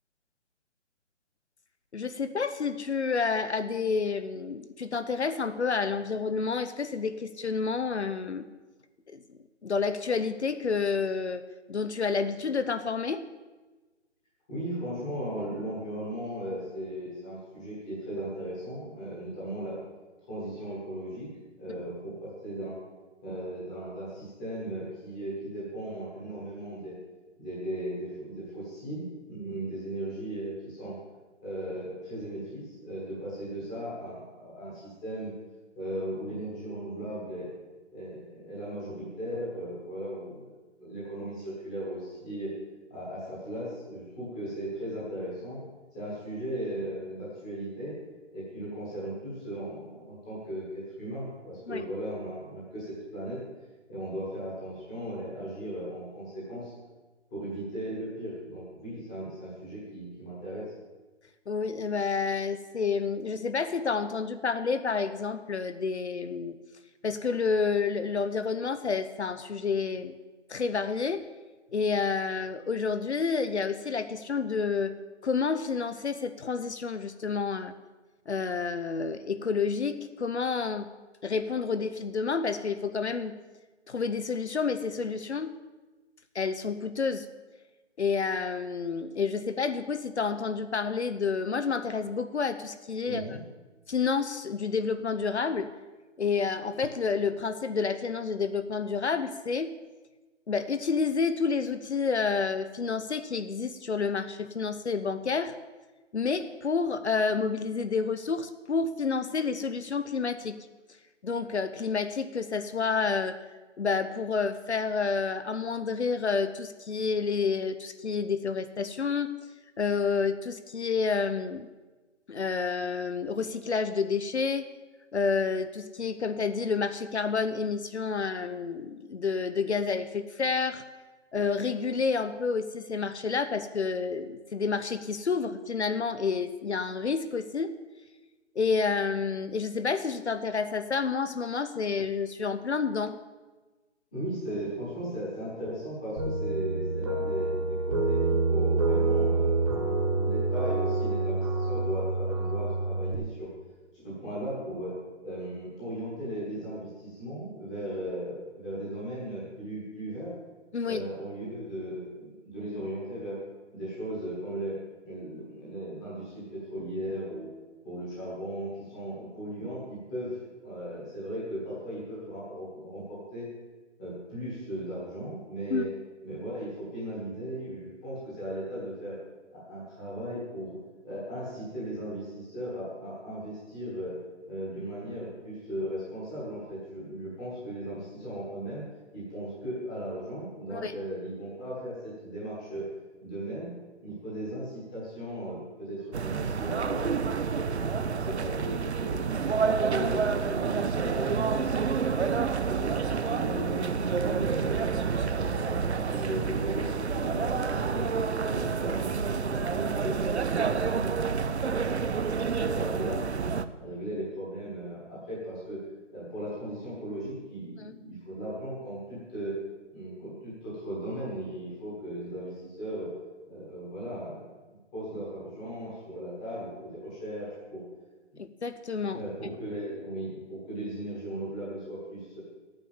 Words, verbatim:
Je sais pas si tu as, as des, tu t'intéresses un peu à l'environnement. Est-ce que c'est des questionnements euh, dans l'actualité que dont tu as l'habitude de t'informer? Oui, franchement, euh, l'environnement, euh, c'est, c'est un sujet qui est très intéressant, euh, notamment la transition écologique, euh, pour passer d'un euh, d'un, d'un système qui, euh, qui dépend énormément des, des, des, des fo- des fossiles, hum, des énergies euh, qui sont euh, très émettrices, euh, de passer de ça à, à un système euh, où l'énergie renouvelable est, est, est la majoritaire, euh, voilà, où l'économie circulaire aussi à, à sa place. Je trouve que c'est très intéressant. C'est un sujet euh, d'actualité et qui nous concerne tous en, en tant que, qu'être humain, parce que Oui. voilà, on a, on a que cette planète et on doit faire attention et agir en conséquence pour éviter le pire. Donc oui, c'est un, c'est un sujet qui, qui m'intéresse. Oui, eh ben, c'est, je sais pas si tu as entendu parler, par exemple, des... Parce que le, l'environnement, c'est, c'est un sujet très varié. Et euh, aujourd'hui, il y a aussi la question de comment financer cette transition, justement, euh, euh, écologique, comment répondre aux défis de demain, parce qu'il faut quand même trouver des solutions, mais ces solutions, elles sont coûteuses. Et, euh, et je sais pas du coup si tu as entendu parler de... Moi, je m'intéresse beaucoup à tout ce qui est euh, Mhm. finance du développement durable. Et euh, en fait, le, le principe de la finance du développement durable, c'est bah, utiliser tous les outils euh, financiers qui existent sur le marché financier et bancaire, mais pour euh, mobiliser des ressources pour financer les solutions climatiques. Donc, euh, climatique, que ça soit euh, bah, pour euh, faire euh, amoindrir euh, tout ce qui est les, tout ce qui est déforestation, euh, tout ce qui est euh, euh, recyclage de déchets, euh, tout ce qui est, comme tu as dit, le marché carbone, émissions euh, de, de gaz à effet de serre, euh, réguler un peu aussi ces marchés-là parce que c'est des marchés qui s'ouvrent finalement et il y a un risque aussi. Et, euh, et je sais pas si je t'intéresse à ça. Moi, en ce moment, c'est, je suis en plein dedans. Oui, c'est, franchement, c'est c'est intéressant parce que c'est c'est l'un des, des côtés qu'il faut vraiment, euh, l'État et aussi les investisseurs doivent, tra- doivent travailler sur ce point-là pour euh, euh, orienter les, les investissements vers, euh, vers des domaines plus, plus verts, Oui, euh, au lieu de, de les orienter vers des choses comme les, les- l'industrie pétrolière ou, ou le charbon qui sont polluants. Ils peuvent, euh, c'est vrai que parfois ils peuvent ra- remporter euh, plus d'argent, mais, mais voilà, il faut pénaliser. Je pense que c'est à l'État de faire un, un travail pour euh, inciter les investisseurs à, à investir euh, euh, d'une manière plus euh, responsable, en fait. Je, je pense que les investisseurs en eux-mêmes, ils pensent que à l'argent, donc oui, euh, ils vont pas faire cette démarche d'eux-mêmes. Il faut des incitations, euh, peut-être financières, pour, pour ces personnes à, à investir dans des projets qui sont à régler les problèmes euh, après, parce que euh, pour la transition écologique, il, il faut de l'argent comme tout, euh, comme tout autre domaine. Il faut que les investisseurs euh, voilà, posent leur argent sur la table pour des recherches, pour, exactement. euh, pour que les, oui, pour que les énergies renouvelables soient plus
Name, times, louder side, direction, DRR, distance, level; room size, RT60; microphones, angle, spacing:
voice 1, 1.9-8.5 9.1-9.2 9.6-11.4 11.7-13.2 51.7-51.8 61.5-66.6 67.0-70.2 70.5-71.3 71.7-74.9 75.2-77.7 78.3-80.9 81.2-83.3 83.9-85.5 86.3-87.3 88.0-93.4 93.9-95.7 96.2-99.7 100.5-105.5 106.1-110.6 111.2-113.4 113.8-119.3 119.8-121.7 122.3-124.7 125.1-130.8 131.3-137.7 138.6-143.2 160.7-161.0 175.7-175.8 190.7-191.0 217.8-217.9 228.4-229.2, left 5 dB, 65° left, 11 dB, 0.9 m, -29 dB
voice 2, 14.5-19.8 20.3-21.3 21.6-22.7 23.2-26.9 27.4-31.0 31.4-35.3 35.7-37.5 37.9-40.4 40.8-42.5 42.9-45.6 45.9-48.0 48.3-53.4 53.9-56.7 57.3-60.7 93.0-93.4 144.1-153.5 153.9-155.0 155.2-160.3 160.8-163.4 163.7-164.8 165.0-167.4 167.8-173.5 174.0-175.9 176.2-179.2 179.5-180.8 181.0-184.2 184.5-188.8 189.1-192.8 193.2-193.7 194.0-197.7 198.0-202.2 202.5-202.8 203.2-204.8 205.3-210.2 210.5-213.5 213.8-215.8 216.1-219.5 219.9-223.1 223.5-224.5 224.9-227.8 229.1-232.4, right 1 dB, 5° left, -7 dB, 1.3 m, -37 dB
sound 1, 146.2-153.1, right 3 dB, 30° right, 1.4 m, -27 dB
sound 2, 196.1-213.6, right 5 dB, 60° right, 0.8 m, -29 dB
12.5 x 9.0 x 7.2 m, 1.2 s
hypercardioid pair, 175°, 37 cm